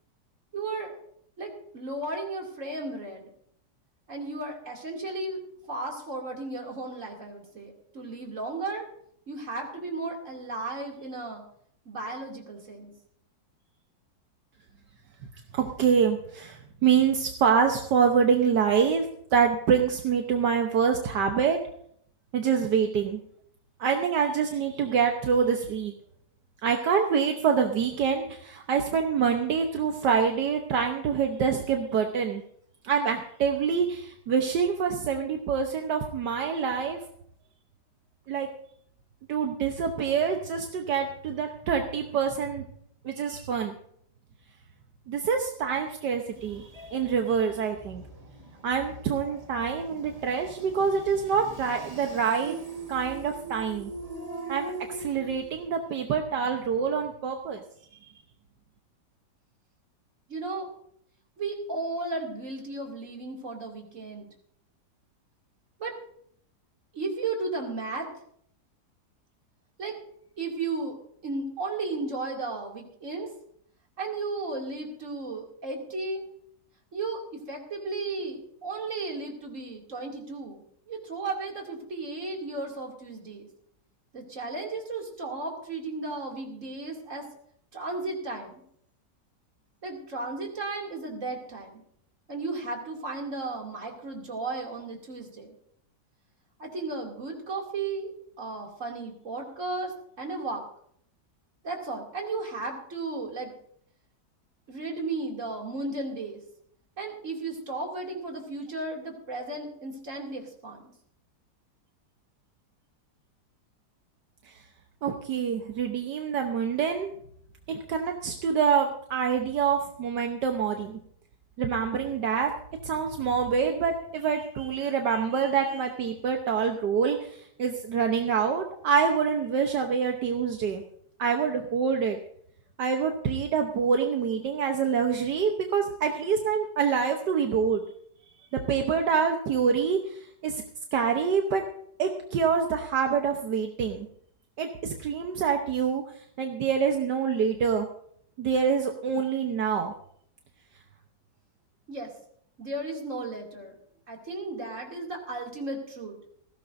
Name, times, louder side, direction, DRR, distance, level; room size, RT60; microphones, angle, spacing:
voice 1, 0.5-1.0 1.4-3.3 4.1-5.4 5.7-8.9 9.3-11.4 11.8-12.9 60.3-60.7 61.4-64.3 65.8-66.0 66.9-68.1 69.8-70.0 70.4-71.0 71.2-73.3 74.0-76.2 76.9-83.5 84.1-87.3 87.7-88.6 89.8-91.8 92.3-95.5 96.6-98.1 98.4-100.6 101.6-103.5 104.7-106.4 107.0-110.9 151.9-152.1 152.6-153.8 154.1-156.2, right 3 dB, 45° right, 0 dB, 3.0 m, -34 dB
voice 2, 15.5-19.1 19.3-21.6 22.3-23.2 23.8-25.9 26.6-32.4 32.8-37.0 38.3-38.5 39.3-42.6 43.0-43.7 45.1-48.0 48.6-52.6 52.9-53.9 54.5-54.7 55.0-57.6 115.0-117.1 117.7-121.0 121.6-122.5 122.8-130.8 131.2-132.2 132.8-137.8 138.5-140.6 140.9-141.6 142.0-144.1 144.6-146.0 146.4-147.9 148.4-149.9, right 6 dB, 75° right, 3 dB, 1.6 m, -26 dB
sound 1, 46.3-55.7, right 2 dB, 20° right, 1.5 m, -42 dB
19.0 x 16.0 x 2.6 m, 0.66 s
omnidirectional pair, 1.9 m